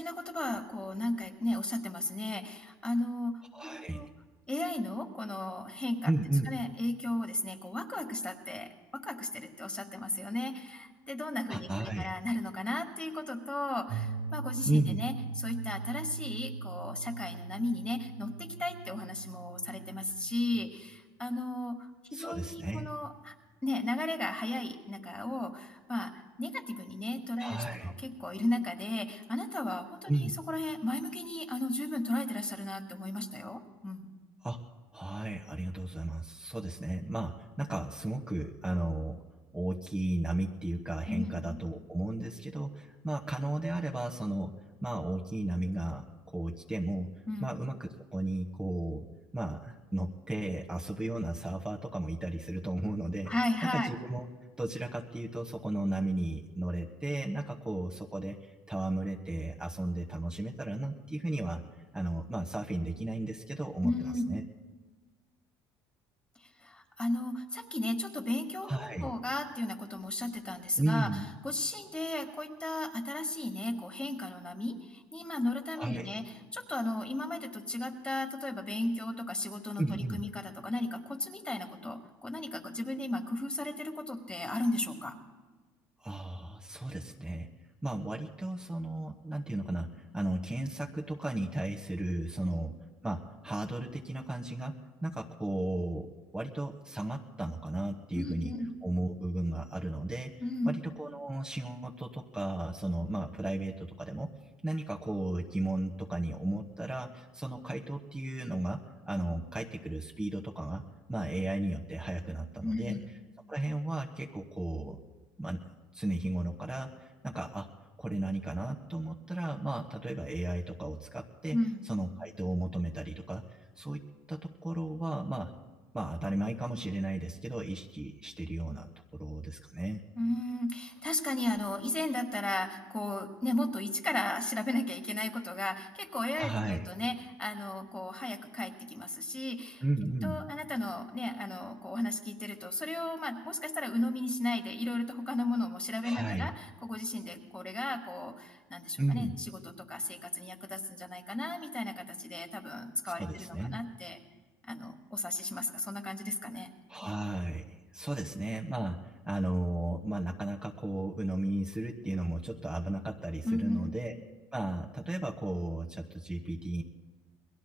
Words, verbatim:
な言葉、こう何回ね、おっしゃってますね。あの、はい。エーアイのこの変化っていうんですかうんうん。ね、影響をですね、こうワクワクしたってワクワクしてるっておっしゃってますよね。で、どんな風にこれかはい。らなるのかなっていうことと、まあ、ご自うん。身でね、そういった新しいこう社会の波にね、乗ってきたいってお話もされてますし、あの、非そうです常にこの、ね。はね、流れが速い中を、まあ、ネガティブにね、捉える人もはい。結構いる中で、あなたはほんとうん。にそこら辺前向きにあの、十分捉えてらっしゃるなって思いましたよ。うん。あ、はい、ありがとうございます。そうですね。まあ、なんかすごく、あの、大きい波っていうか変化だうん。と思うんですけど、まあ、可能であれば、その、まあ、大きい波がこう来ても、まあ、うん。うまくそこにこう、まあ、乗って遊ぶようなサーファーとかもいたりすると思うので、なんかはいはい。自分もどちらかっていうと、そこの波に乗れて、なんかこう、そこで戯れて遊んで楽しめたらなっていうふうには、あの、まあ、サーフィンできないんですけど、う思ってますね。ん。あの、さっきね、ちょっと勉強方はい。法がっていうようなこともおっしゃってたんですが、うん。ご自身でこういった新しいね、こう変化の波に、ま、乗るためはい。にね、ちょっとあの、今までと違った、例えば勉強とか仕事の取り組うんうん。み方とか、何かコツみたいなこと、こう何かこう自分で今工夫されてることってあるんでしょうか？ああ、そうですね。まあ、割とその、なんていうのかな、あの、検索とかに対する、その、まあ、ハードル的な感じが、なんかこう、割と下がったのかなってういうふうにん思う部分があるので、うん。うん。割とこの仕事とか、その、まあ、プライベートとかでも、何かこう疑問とかに思ったら、その回答っていうのが、あの、返ってくるスピードとかが、まあ、エーアイ によって速くなったうので、ん。そこら辺は結構こう、まあ、常日頃から、なんか、あ、これ何かなと思ったら、まあ、例えば エーアイ とかを使って、うん。その回答を求めたりとか、そういったところは、まあ、まあ、当たり前かもしれないですけど、意識してるようなところですかね。うーん、確かにあの、以前だったら、こう、ね、もっと一から調べなきゃいけないことが、結構 エーアイ 使はい。うとね、あの、こう早く返ってきますし、うんうきっとあん。なたのね、あの、こうお話聞いてると、それを、ま、もしかしたら鵜呑みにしないで、色々と他のものも調べながら、はい。こうご自身でこれがこう、なんでしょうかね、うん。仕事とか生活に役立つんじゃないかなみたいな形で、多分使わそうれてるのかなですね。って、あの、お察ししますが、そんな感じですかね？はい。そうですね。まあ、あの、まあ、なかなかこう、鵜呑みにするっていうのもちょっと危なかったりうするのん。で、まあ、例えばこう、チャット ジーピーティー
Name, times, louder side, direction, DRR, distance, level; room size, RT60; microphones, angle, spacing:
voice 1, 0.0-4.1 4.5-6.1 6.5-23.3 23.6-26.1 26.4-34.1 41.1-41.6 47.3-47.6 53.3-53.9 63.8-64.4 66.4-71.1 71.4-85.2 92.4-92.6 98.1-98.7 100.4-100.7 112.6-113.1 121.5-121.9 130.2-139.8 140.2-154.2 154.6-156.7 157.0-157.1 163.4-163.9, left 1 dB, 10° left, 5 dB, 1.7 m, -35 dB
voice 2, 3.5-4.0 6.1-6.5 11.5-12.1 14.7-15.0 22.1-22.9 27.4-27.9 30.1-30.3 34.4-34.6 34.9-39.2 39.5-44.5 44.8-47.1 47.4-49.1 49.3-53.3 53.6-54.3 54.6-61.6 61.9-64.4 68.6-69.1 70.8-71.3 75.8-76.1 79.8-80.2 86.0-87.5 87.8-92.7 93.0-94.8 95.0-98.5 98.8-100.3 100.6-104.3 104.6-108.8 109.1-110.8 111.1-113.0 113.5-115.0 115.4-115.6 115.9-117.7 118.0-121.6 121.8-124.0 124.3-125.5 125.9-130.0 136.4-136.8 139.8-140.4 146.0-146.5 149.0-149.3 153.0-153.8 156.9-157.6 157.9-164.2 164.5-166.8, right 1 dB, 10° right, 1 dB, 1.1 m, -34 dB
sound 1, 13.9-20.5, right 4 dB, 70° right, 1.7 m, -39 dB
29.5 x 21.5 x 2.2 m, 1.3 s
cardioid pair, 110°, 9 cm